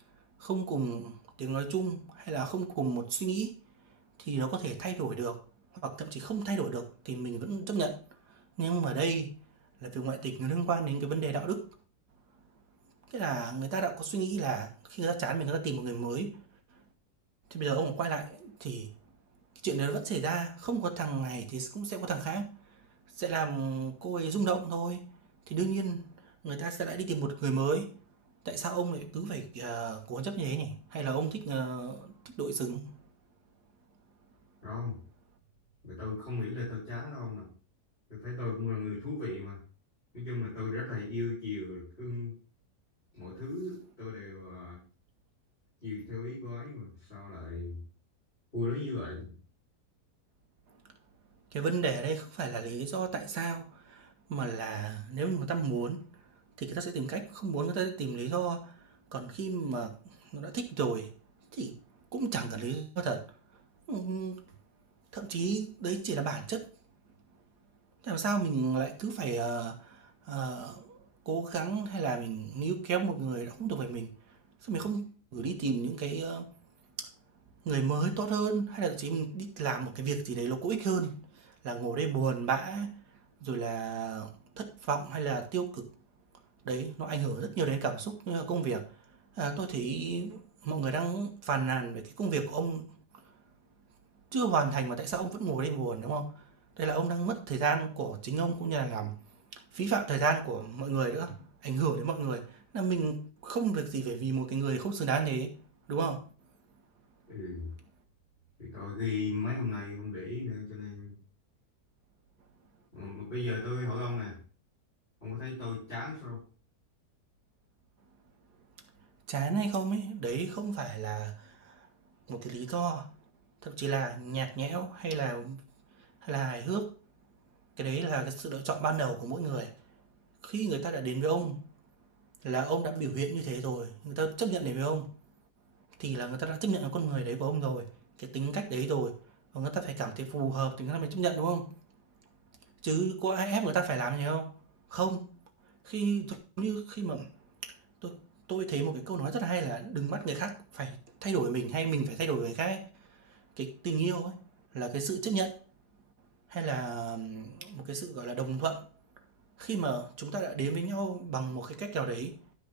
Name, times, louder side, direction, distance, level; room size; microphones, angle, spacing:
voice 1, 0.4-1.1 1.4-3.5 4.3-5.4 5.8-8.0 8.6-9.3 9.8-11.6 13.1-16.3 17.5-18.9 19.6-22.5 23.2-25.0 25.5-26.0 26.4-27.9 28.5-32.1 32.4-32.9 51.5-53.7 54.3-56.0 56.6-58.6 59.1-59.9 60.3-61.1 61.6-61.7 62.1-63.2 63.9-64.4 65.1-66.6 68.1-69.7 70.3-70.8 71.3-74.1 74.7-76.5 77.7-81.2 81.6-82.9 83.4-84.3 84.6-85.8 86.7-88.8 89.4-92.8 94.3-96.3 96.8-99.1 99.8-101.4 101.6-102.4 102.7-105.5 105.9-106.2 119.3-121.3 122.3-123.1 123.6-125.6 126.3-126.9 127.8-129.7 130.4-131.6 132.4-135.1 136.0-137.8 138.2-139.1 139.5-141.7 142.8-144.5 144.9-145.3 145.9-147.3 148.0-148.1 148.5-150.9 151.2-152.8 153.6-154.4 154.7-155.5 156.5-158.8 159.6-162.3, right 5 dB, 70° right, 1.9 m, -32 dB
voice 2, 34.6-35.0 35.8-37.5 38.1-39.6 40.1-42.4 43.1-44.8 45.8-47.8 48.5-49.3 107.3-107.7 108.6-111.1 112.9-114.4 115.2-116.4, left 3 dB, 30° left, 6.9 m, -36 dB
12.5 x 5.1 x 5.2 m
omnidirectional pair, 1.8 m